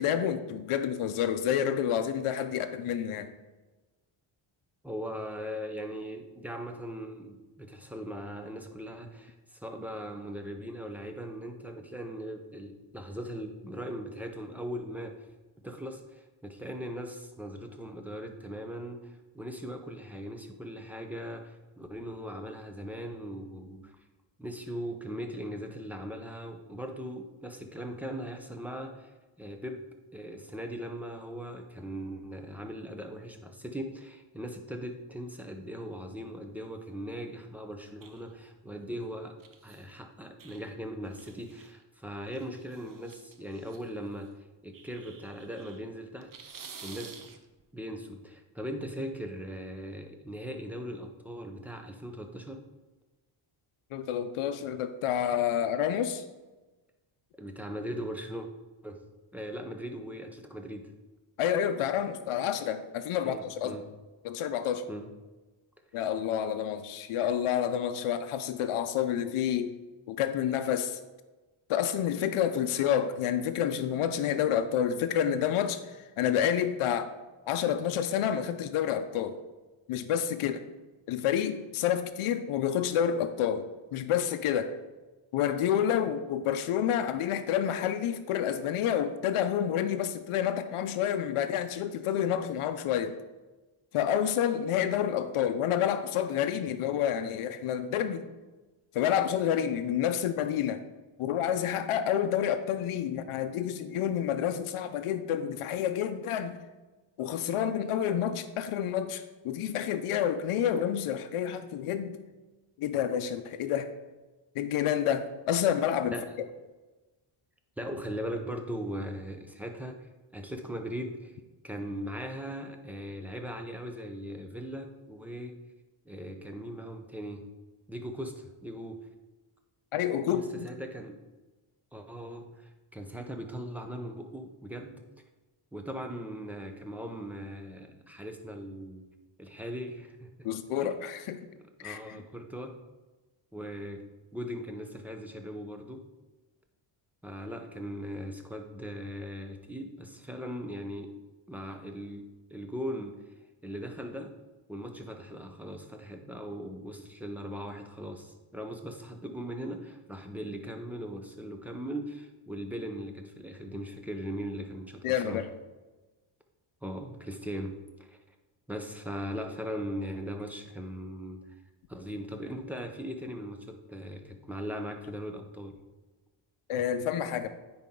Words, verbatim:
لعبوا؟ انتوا بجد بتهزروا؟ ازاي الراجل العظيم ده حد يقلل منه يعني؟ هو يعني دي عامة بتحصل مع الناس كلها، سواء بقى مدربين أو لعيبة، إن أنت بتلاقي إن ال- لحظات البرايم بتاعتهم أول ما بتخلص بتلاقي إن الناس نظرتهم اتغيرت تماما، ونسيوا بقى كل حاجة، نسيوا كل حاجة مورينو عملها زمان، ونسيوا كمية الإنجازات اللي عملها. وبرضو نفس الكلام كان هيحصل مع آه، بيب آه، السنة دي لما هو كان عامل أداء وحش مع السيتي. الناس ابتدت تنسى قد ايه هو عظيم، وقد ايه هو كان ناجح مع برشلونة، وقد ايه هو حقق نجاح جامد مع السيتي. فهي المشكلة ان الناس يعني اول لما الكيرف بتاع الاداء ما بينزل تحت الناس بينسوا. طب انت فاكر آه، نهائي دوري الابطال بتاع ألفين وتلتاشر؟ ألفين وتلتاشر ده بتاع راموس. بتاع مدريد وبرشلونة. آه لا، مدريد واتلتيكو مدريد. ايوه ايوه بتاع راموس بتاع العشرة، ألفين وأربعتاشر قصدي. مم. تلتاشر أربعتاشر. مم. يا الله على ده ماتش، يا الله على ده ماتش بقى، حبسة الأعصاب اللي فيه وكتم النفس. ده أصلا الفكرة في السياق، يعني الفكرة مش إنه ماتش نهائي دوري أبطال، الفكرة إن ده ماتش أنا بقالي بتاع عشرة اتناشر سنة ما خدتش دوري أبطال. مش بس كده، الفريق صرف كتير وما بياخدش دوري الأبطال. مش بس كده، جوارديولا وبرشلونة عاملين احتلال محلي في الكرة الأسبانية، وابتدى هو مورينيو بس ابتدى ينطح معاهم شوية، ومن بعدها أنشيلوتي ابتدوا ينطحوا معاهم شوية. فاوصل نهائي دوري الابطال وانا بلعب قصاد غريمي، اللي هو يعني احنا الديربي، فبلعب قصاد غريمي من نفس المدينه، وهو عايز يحقق اول دوري ابطال ليه مع ديجو سيميوني، مدرسه صعبه جدا ودفاعيه جدا، وخسران من اول الماتش لاخر الماتش، وتيجي في اخر دقيقه ركنيه وراموس راح جاي حاطط اليد. ايه ده يا باشا؟ ايه ده؟ ايه الجنان ده؟ اصلا الملعب لا انفجر. لا، وخلي بالك برضو آه، ساعتها اتلتيكو مدريد كان معاها آه، لعيبه عاليه قوي زي فيلا، وكان مين معاهم تاني؟ ديجو كوستا. ديجو اي كوستا وجود. ساعتها كان اه كان ساعتها بيطلع نار من بقه بجد. وطبعا آه، كان معاهم آه، حارسنا ال- الحالي اسطوره. اه كورتوا. وجودن كان لسه في عز شبابه برضه. فلا كان سكواد آه، تقيل، بس فعلا يعني مع ال- الجون اللي دخل ده والماتش فتح بقى خلاص، فتحت بقى ووصلت للأربعة واحد خلاص. راموس بس حط جون من هنا، راح بيلي كمل ومارسيلو كمل، والبيلن اللي كانت في الآخر دي مش فاكر مين اللي كان شاطها ياما الصراحة. ده. اه كريستيانو. بس فلا فعلا يعني ده ماتش كان عظيم. طب انت في ايه تاني من الماتشات آه، كانت معلقة معاك في دوري الأبطال؟ آه، فما حاجه،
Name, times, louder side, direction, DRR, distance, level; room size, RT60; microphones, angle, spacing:
voice 1, 0.0-3.3 53.9-56.2 61.4-63.7 64.2-64.9 65.9-69.7 70.1-71.0 71.7-77.1 77.5-79.4 79.9-80.6 81.1-84.8 85.3-93.2 93.9-98.3 98.9-100.8 101.2-106.6 107.2-112.2 112.8-113.9 114.5-116.2 129.9-130.7 140.4-141.5 141.8-142.2 165.0-165.4 176.7-177.5, left 9 dB, 80° left, 8 dB, 0.7 m, -29 dB
voice 2, 4.8-15.1 15.6-23.9 24.4-29.8 30.1-39.3 39.6-44.3 44.6-47.1 47.7-52.6 57.4-58.5 58.8-59.0 59.3-60.9 63.2-63.9 64.9-65.1 116.1-116.3 117.8-121.3 121.6-125.6 126.1-127.4 127.9-129.0 130.3-131.2 131.9-134.9 135.7-139.0 139.4-140.5 140.8-141.0 141.5-142.7 143.5-144.0 144.3-146.0 147.2-151.1 151.5-153.2 153.6-154.3 154.7-165.4 166.8-167.7 168.0-168.2 168.7-171.4 171.9-175.7, equal, 5° right, 4 dB, 0.7 m, -39 dB
sound 1, 38.0-38.5 39.4-39.9 40.4-40.7 41.1-41.8 42.3-44.3 44.7-45.8 46.2-47.6, right 6 dB, 40° right, 0.7 m, -50 dB
9.7 x 4.3 x 3.7 m, 1.2 s
cardioid pair, 135°, 50 cm